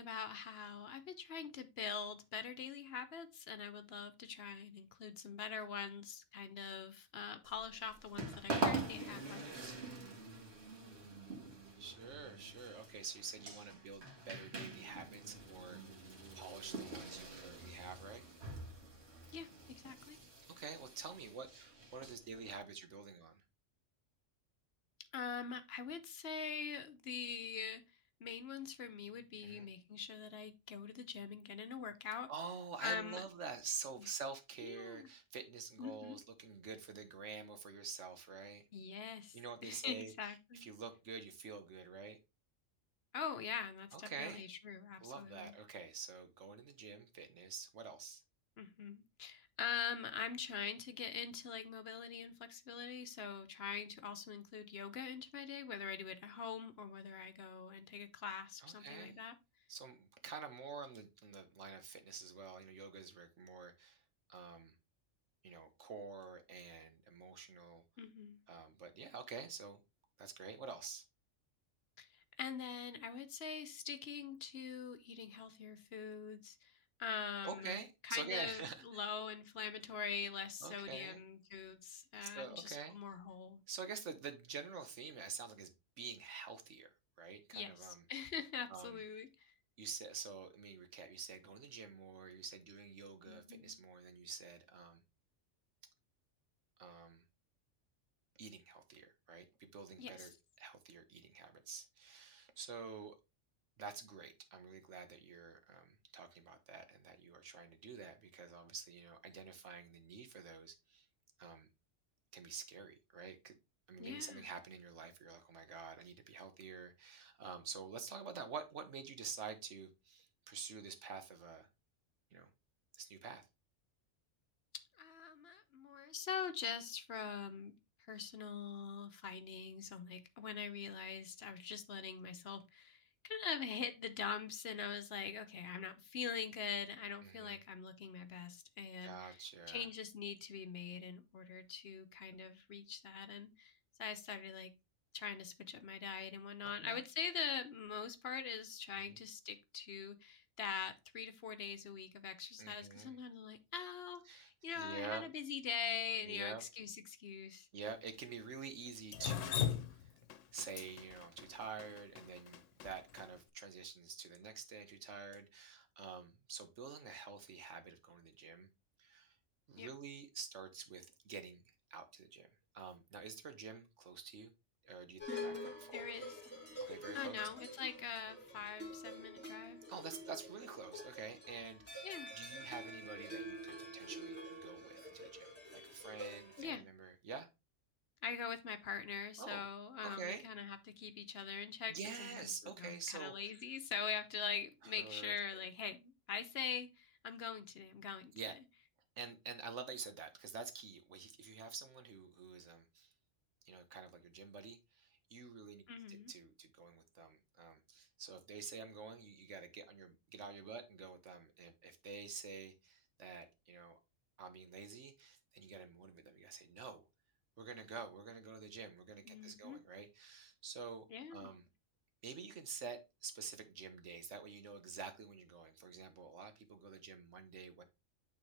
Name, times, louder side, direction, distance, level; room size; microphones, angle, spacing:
voice 1, 0.0-9.5 19.3-20.2 25.1-27.8 28.2-32.3 32.8-33.2 34.0-34.1 34.6-35.1 35.8-36.2 38.7-39.4 39.6-40.6 43.1-45.5 48.6-59.3 68.0-68.4 72.0-76.7 77.0-83.6 87.5-89.5 93.3-93.8 100.0-100.3 114.0-114.4 125.0-127.7 128.1-139.4 139.7-144.7 145.1-157.7 169.8-169.9 175.9-176.4 177.1-179.8 182.0-182.3 186.6-186.8 188.2-198.3 205.9-206.3 219.3-219.8 221.1-221.5, left 7 dB, 60° left, 0.8 m, -44 dB
sound 1, 7.4-22.6, right 2 dB, 60° right, 1.8 m, -45 dB
voice 2, 9.4-9.9 11.8-15.8 16.3-18.3 20.4-23.4 29.4-29.7 32.3-38.7 39.3-42.2 43.9-44.4 45.0-48.2 58.6-59.2 59.7-64.0 64.3-64.7 65.4-67.8 68.5-69.8 70.2-71.0 77.4-79.1 80.6-81.2 82.2-83.0 83.7-88.0 88.7-89.0 89.8-95.0 96.8-97.2 98.4-103.2 103.8-111.1 111.4-111.7 112.3-113.6 113.9-121.7 122.3-122.5 122.9-123.5 137.2-137.6 139.0-139.9 146.8-147.0 148.9-149.2 152.6-153.1 154.3-155.3 156.2-156.6 157.7-160.1 160.5-168.7 169.0-169.4 169.7-172.5 172.7-174.5 174.8-176.1 176.7-177.4 179.9-182.1 182.4-187.5 189.4-189.7 190.0-190.5 191.9-193.3 194.8-195.6 198.3-198.5 199.2-203.1 203.6-205.8 206.1-214.0 214.4-217.0 217.6-221.6 222.2-227.8, right 5 dB, 75° right, 1.4 m, -49 dB
Drip, 159.1-163.2, left 9 dB, 85° left, 1.0 m, -38 dB
sound 2, 175.2-186.6, left 1 dB, 10° left, 2.0 m, -48 dB
8.7 x 3.6 x 3.2 m
omnidirectional pair, 1.3 m